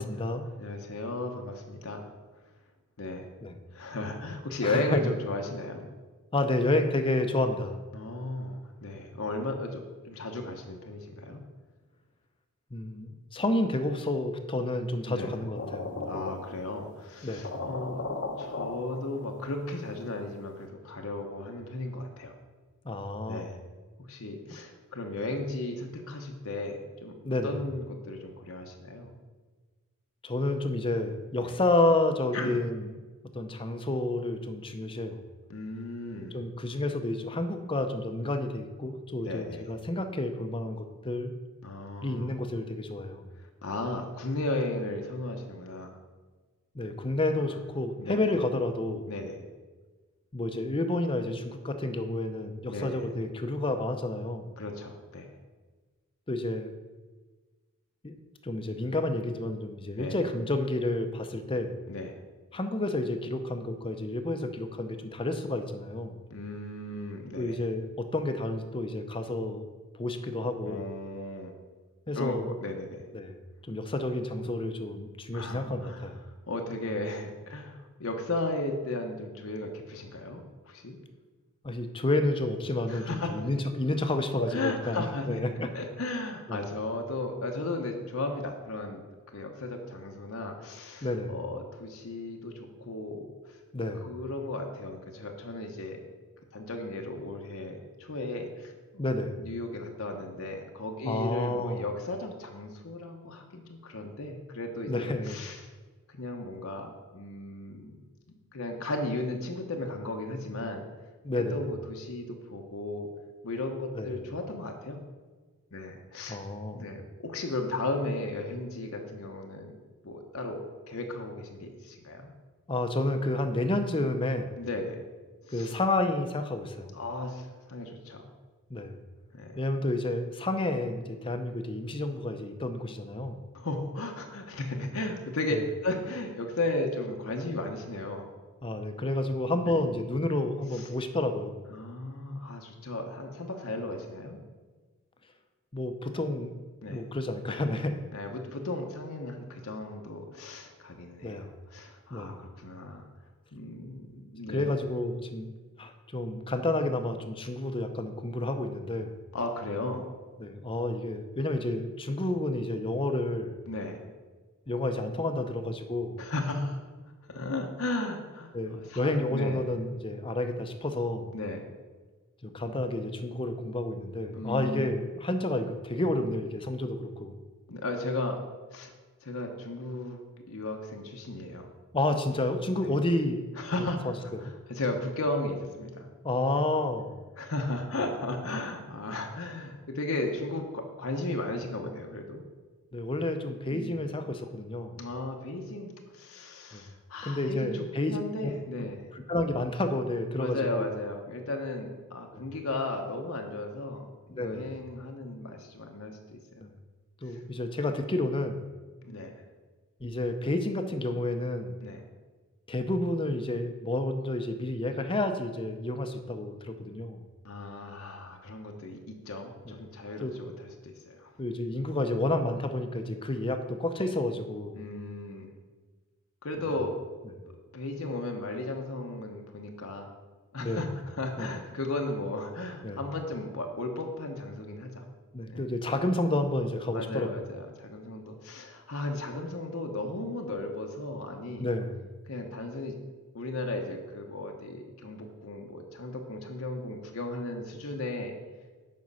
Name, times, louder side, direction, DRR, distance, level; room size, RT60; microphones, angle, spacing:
voice 1, 0.0-0.5 3.4-3.5 4.6-5.1 6.3-7.8 12.7-16.0 17.2-17.5 22.8-23.6 24.5-24.6 27.2-27.6 30.2-32.9 33.3-35.2 36.3-41.3 42.0-43.3 46.7-49.1 50.3-54.5 56.3-56.7 58.0-58.2 58.4-61.7 62.5-66.2 67.4-69.7 69.9-70.8 72.1-72.5 73.1-73.3 73.7-76.2 81.6-85.7 86.5-86.7 91.0-91.4 93.7-94.1 99.0-99.4 101.0-101.8 104.9-105.4 111.2-111.6 113.9-114.1 116.3-116.9 122.7-124.5 125.5-126.9 128.7-129.0 129.6-133.4 135.5-135.6 138.6-141.6 145.7-146.5 146.9-148.0 151.2-151.5 152.1-152.4 154.5-155.5 155.8-159.1 160.4-163.6 164.7-166.2 168.5-171.3 172.4-177.3 181.9-183.5 183.8-184.5 186.2-187.2 192.9-195.0 196.7-196.8 197.2-198.5 198.8-200.9 202.3-202.4 204.3-204.7 206.6-206.7 207.2-208.6 210.0-211.8 212.7-217.2 219.6-219.7 220.2-220.4 221.4-224.8 230.6-230.9 231.4-231.5 232.8-233.0 235.3-237.4 241.6-242.0, left 2 dB, 25° left, 7 dB, 0.6 m, -30 dB
voice 2, 0.6-2.0 3.0-3.3 3.7-5.9 7.9-11.4 15.1-15.3 16.1-18.1 18.4-22.3 23.3-23.6 24.1-27.2 27.4-29.1 31.4-31.6 32.3-32.6 35.5-36.4 39.2-39.7 41.6-42.4 43.6-45.9 48.0-48.2 49.1-49.4 52.7-53.1 54.6-55.3 60.0-60.2 61.9-62.2 66.3-67.6 70.6-71.6 72.1-73.0 75.3-76.1 76.5-81.0 82.9-83.6 84.5-85.4 85.7-89.0 89.3-93.6 94.0-96.0 96.5-98.7 99.4-105.6 106.1-108.0 108.5-110.8 111.4-113.1 113.4-115.0 115.7-116.4 116.7-119.7 120.0-122.3 124.6-125.0 125.5-125.7 126.9-128.3 129.3-129.6 133.5-135.6 135.8-138.3 139.6-139.8 140.7-140.9 141.7-144.4 146.8-147.0 148.1-153.1 153.5-154.7 159.3-160.1 163.7-164.0 166.2-166.8 167.3-169.7 171.3-171.7 174.3-175.0 177.7-178.4 178.7-178.9 179.2-180.2 180.5-181.7 182.8-182.9 183.6-186.1 187.4-192.4 193.7-193.9 195.0-199.1 200.4-206.6 207.3-207.4 209.0-209.3 211.8-212.0 217.4-221.3 224.7-225.5 226.4-226.9 227.7-230.1 230.5-235.0 235.5-235.7 236.9-241.7 242.3-243.0 243.3-248.4, left 2 dB, 85° left, 2 dB, 0.9 m, -35 dB
Distant Fireworks, 15.5-16.8 17.1-17.2 17.4-19.7, left 3 dB, 55° left, 0.7 m, -36 dB
7.6 x 5.3 x 5.4 m, 1.3 s
head